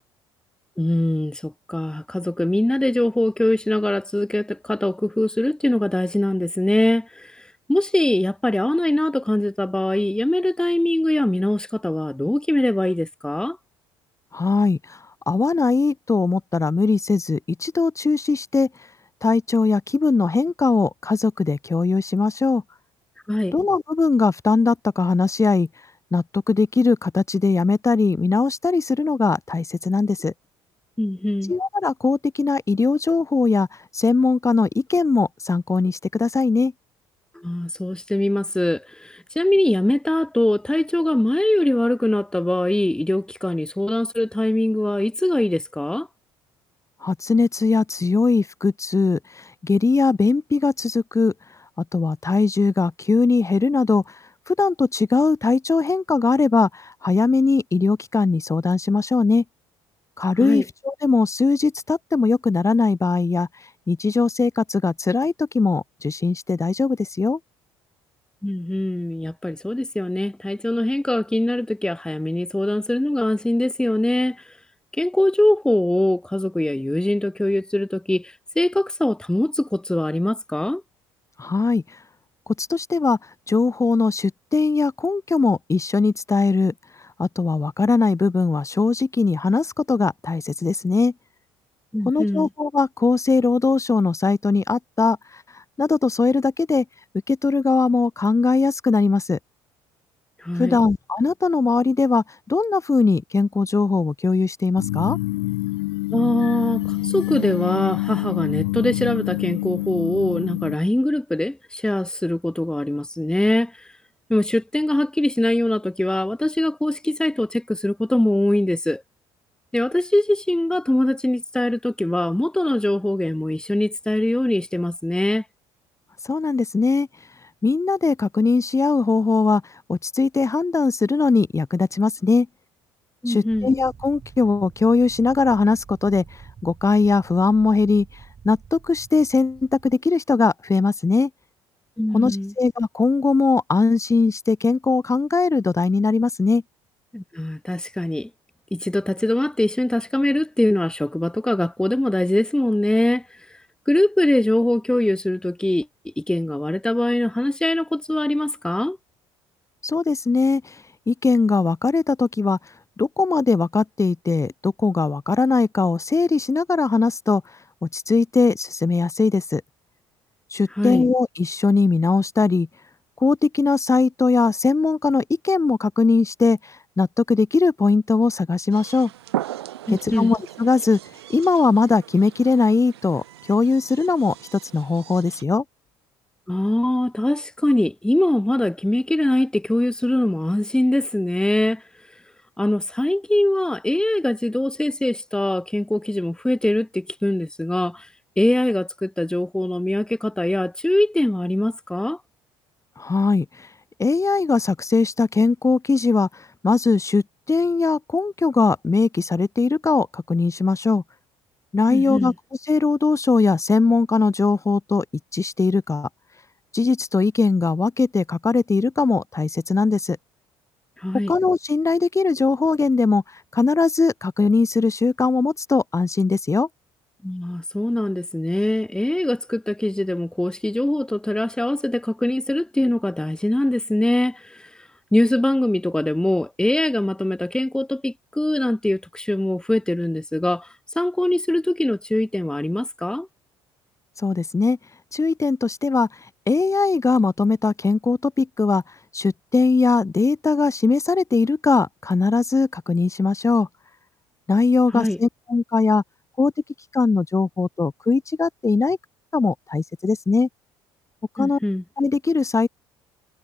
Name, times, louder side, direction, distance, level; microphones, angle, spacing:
voice 1, 0.8-13.6 23.3-23.5 31.0-31.5 37.3-46.1 60.4-60.6 68.4-74.5 75.0-80.8 91.9-92.5 100.4-100.8 106.1-113.9 114.3-119.0 119.7-125.4 133.2-133.7 142.0-142.5 147.1-148.3 148.7-153.6 153.9-155.9 156.2-159.0 170.8-171.1 179.9-180.3 186.5-191.8 192.6-198.1 198.4-202.2 211.9-212.3 221.0-221.3 227.2-243.3 254.9-255.2 261.4-261.8, left 1 dB, 5° left, 1.5 m, -22 dB
voice 2, 14.3-15.0 15.3-18.7 19.2-22.6 23.5-25.7 26.1-30.3 31.5-33.7 33.9-36.7 47.0-51.3 51.8-54.2 54.5-59.4 60.2-63.5 63.9-67.4 81.4-81.8 82.6-83.2 83.5-86.7 87.2-91.1 92.1-96.9 97.3-99.4 100.6-105.2 126.2-127.1 127.6-129.6 129.9-132.5 133.3-136.2 136.6-138.1 138.4-141.3 142.1-146.6 159.8-160.8 161.1-162.6 163.0-167.4 167.8-169.6 170.5-172.7 173.2-179.1 180.0-181.0 181.3-185.6 203.0-203.7 204.0-211.0 211.7-212.3 212.6-215.1 215.3-216.1 216.7-220.2 221.3-223.2 223.5-226.7 244.2-244.8 245.1-246.1 246.5-248.8 249.1-253.7 254.5-256.0 256.4-256.5 256.9-259.0 259.3-260.5 261.4-261.6 262.0-262.7, left 4 dB, 20° left, 2.0 m, -20 dB
sound 1, 104.8-110.8, left 22 dB, 75° left, 1.8 m, -26 dB
sound 2, 133.5-140.0, right 6 dB, 35° right, 5.0 m, -46 dB
sound 3, 178.7-185.4, right 13 dB, 80° right, 2.1 m, -36 dB
hypercardioid pair, 55°, 13 cm